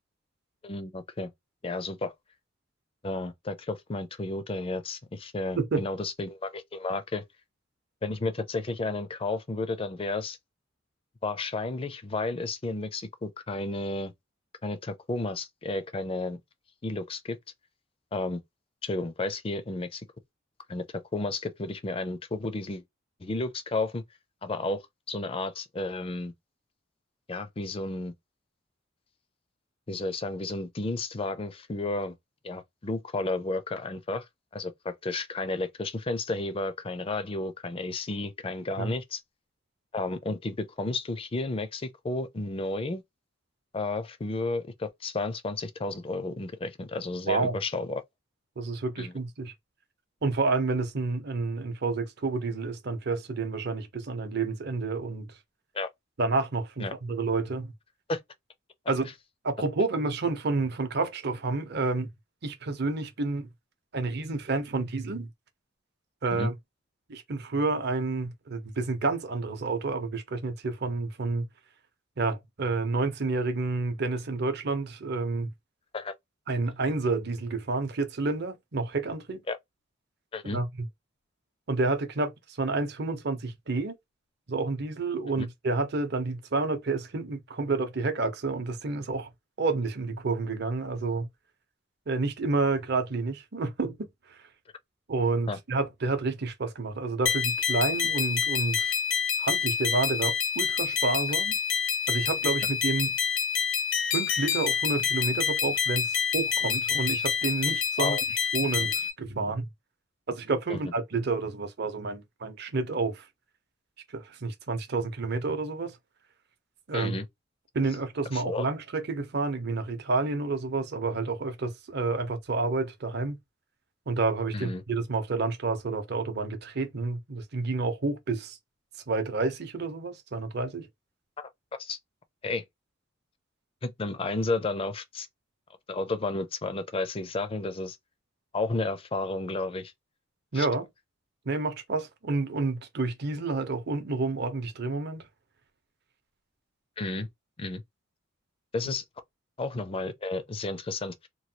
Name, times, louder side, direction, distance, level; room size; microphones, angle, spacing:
voice 1, 0.6-1.3 1.6-2.1 3.0-7.2 8.0-10.4 11.2-14.1 14.6-16.4 16.8-17.4 18.1-18.4 18.8-20.0 20.7-20.8 21.1-22.8 23.2-24.0 24.4-24.8 25.1-26.3 27.3-28.1 29.9-32.1 32.4-34.3 34.5-39.2 39.9-43.0 43.7-48.0 49.0-49.1 55.7-55.9 56.8-56.9 58.1-58.2 66.3-66.5 75.9-76.1 79.5-79.6 80.3-80.6 85.4-85.5 95.5-95.6 108.0-108.2 110.7-110.8 116.9-117.3 118.3-118.6 124.5-124.8 131.4-131.5 131.8-132.0 132.4-132.6 133.8-135.3 135.9-138.0 138.5-139.9 140.5-140.7 147.0-147.3 147.6-147.8 148.7-149.0 149.6-151.3, left 2 dB, 30° left, 0.5 m, -32 dB
voice 2, 47.2-47.6 48.6-49.5 50.2-55.3 56.2-57.7 58.9-59.1 59.4-62.1 62.4-63.5 63.9-65.3 66.2-66.5 67.1-71.5 72.2-75.5 76.5-79.4 80.5-80.7 81.7-83.9 84.5-89.3 89.6-91.3 92.1-94.4 95.1-99.0 99.4-101.6 102.1-103.1 104.1-108.2 108.5-109.6 110.3-113.3 114.1-116.0 116.9-117.2 117.7-123.4 124.1-128.6 129.1-130.9 140.5-140.9 141.5-145.2, right 3 dB, 55° right, 0.7 m, -29 dB
sound 1, 97.3-109.1, left 6 dB, 70° left, 0.8 m, -27 dB
3.1 x 2.3 x 2.8 m
head